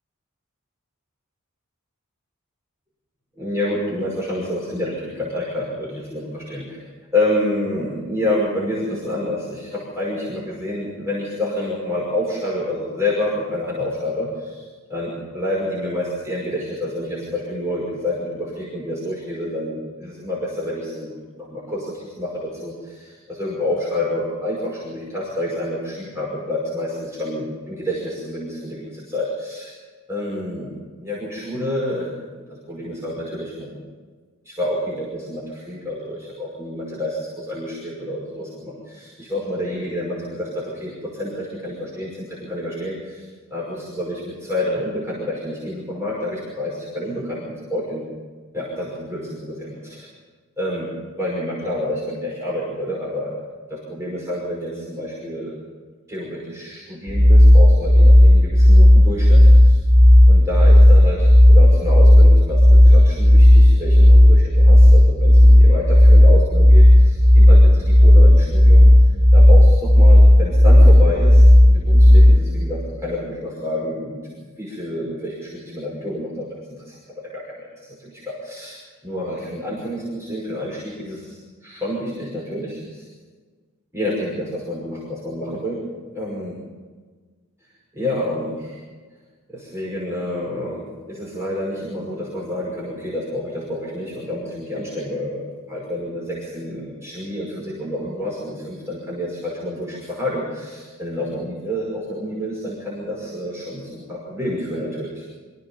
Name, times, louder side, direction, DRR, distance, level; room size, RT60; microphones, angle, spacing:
voice 1, 3.4-14.6 14.9-29.7 30.1-30.7 31.0-32.1 32.7-33.8 34.4-43.3 43.5-48.1 48.5-50.1 50.6-50.9 51.1-53.4 53.7-55.6 56.1-59.8 60.3-68.9 69.3-76.5 76.8-77.0 77.3-78.8 79.0-83.0 83.9-85.8 86.1-86.6 87.9-88.8 89.5-105.3, left 1 dB, 15° right, -6 dB, 5.6 m, -28 dB
sound 1, 57.1-72.4, left 1 dB, ahead, 1.0 m, -10 dB
25.5 x 16.5 x 7.3 m, 1.5 s
head